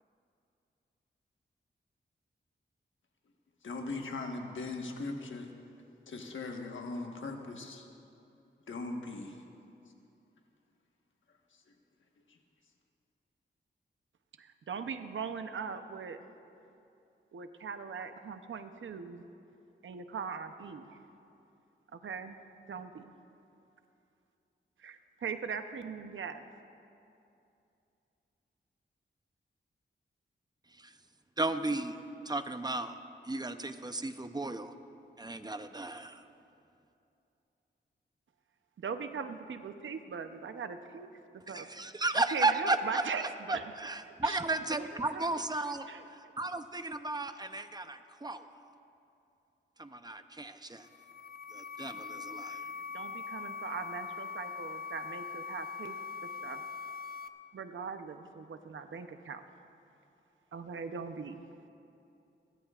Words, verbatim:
Don't be trying to bend scripture to serve your own purpose. Don't be. Don't be rolling up with with Cadillac on twenty-twos and your car on E. Okay? Don't be. Pay for that premium gas. Don't be talking about you got a taste for a seafood boil and ain't got a dime. Don't be coming to people's taste buds. I got a taste for something. I can't help my taste buds. I got a taste. I go sound. I was thinking about, and they got a quote. Talking about our cash app. The devil is a liar. Don't be coming for our menstrual cycles that makes us have taste for stuff, regardless of what's in our bank account. Okay, don't be.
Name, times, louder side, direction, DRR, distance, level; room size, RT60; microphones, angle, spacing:
voice 1, 3.6-5.5 6.1-7.9 8.7-9.4 12.3-12.4, left 3 dB, 80° left, 3 dB, 1.3 m, -39 dB
voice 2, 14.4-16.2 17.3-19.2 19.8-21.0 21.9-22.4 22.7-23.1 24.8-26.5 38.8-41.1 41.5-41.7 42.1-43.9 44.2-44.4 44.7-46.3 52.9-56.0 56.4-56.6 57.5-59.4 60.5-61.4, right 6 dB, 80° right, 8 dB, 0.8 m, -40 dB
voice 3, 31.4-31.9 32.3-32.9 33.3-34.7 35.2-36.2 41.5-43.0 43.5-45.9 46.4-48.4 49.8-50.9 51.5-52.6, right 2 dB, 20° right, 9 dB, 0.6 m, -34 dB
High tapping and sustain., 50.8-57.3, left 5 dB, 50° left, 0.5 m, -42 dB
29.5 x 12.5 x 2.4 m, 2.7 s
wide cardioid pair, 80°, 20 cm